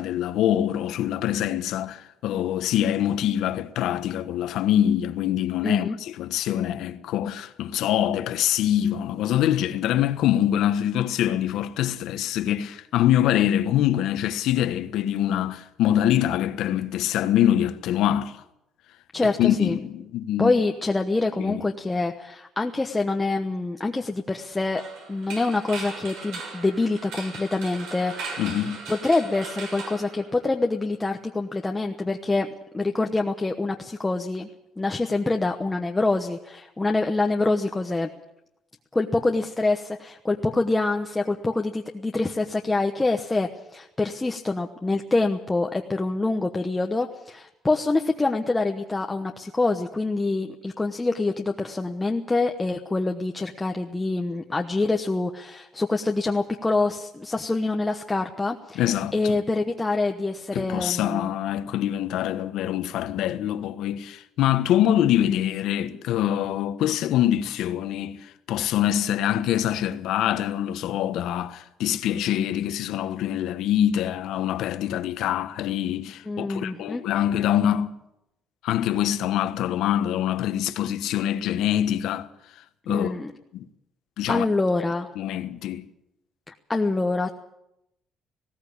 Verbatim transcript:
del lavoro, sulla presenza oh, sia emotiva che pratica con la famiglia, quindi non è una Mhm. situazione, ecco, non so, depressiva, una cosa del genere, ma è comunque una situazione di forte stress che a mio parere comunque necessiterebbe di una modalità che permettesse almeno di attenuarla. E Certo, sì. quindi mm, Poi c'è da dire comunque che anche se non è, mh, anche se di per sé non è una cosa che ti debilita completamente, mhm, potrebbe essere qualcosa che potrebbe debilitarti completamente, perché ricordiamo che una psicosi nasce sempre da una nevrosi. Una ne- la nevrosi cos'è? Quel poco di stress, quel poco di ansia, quel poco di, di di tristezza che hai, che se persistono nel tempo e per un lungo periodo, possono effettivamente dare vita a una psicosi, quindi il consiglio che io ti do personalmente è quello di cercare di mh, agire su, su questo, diciamo, piccolo s- sassolino nella scarpa esatto. e per evitare di Che essere... mh, possa, ecco, diventare davvero un fardello poi. Ma a tuo modo di vedere, eh, queste condizioni possono essere anche esacerbate, non lo so, da dispiaceri che si sono avuti nella vita, a una perdita di cari, oppure mm, comunque mhm. anche da una, anche questa è un'altra domanda, da una predisposizione genetica, eh, Mm. diciamo, in questi Allora, momenti. allora,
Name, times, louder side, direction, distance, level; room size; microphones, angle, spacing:
voice 1, 0.0-18.4 19.2-20.5 21.4-21.6 28.4-28.8 58.7-59.4 60.5-77.9 78.6-82.3 82.9-83.1 83.5-83.7 84.2-84.4 85.2-85.9, left 11 dB, 75° left, 1.3 m, -24 dB
voice 2, 5.6-6.0 19.1-19.8 20.4-24.8 25.1-28.5 28.9-32.5 32.7-34.5 34.8-38.1 38.9-58.8 59.1-61.3 76.3-77.0 82.9-83.3 84.3-85.1 86.5-87.3, left 3 dB, 15° left, 1.1 m, -25 dB
sound 1, 24.8-30.8, right 4 dB, 75° right, 6.6 m, -38 dB
19.5 x 16.5 x 8.6 m
cardioid pair, 130°, 0 cm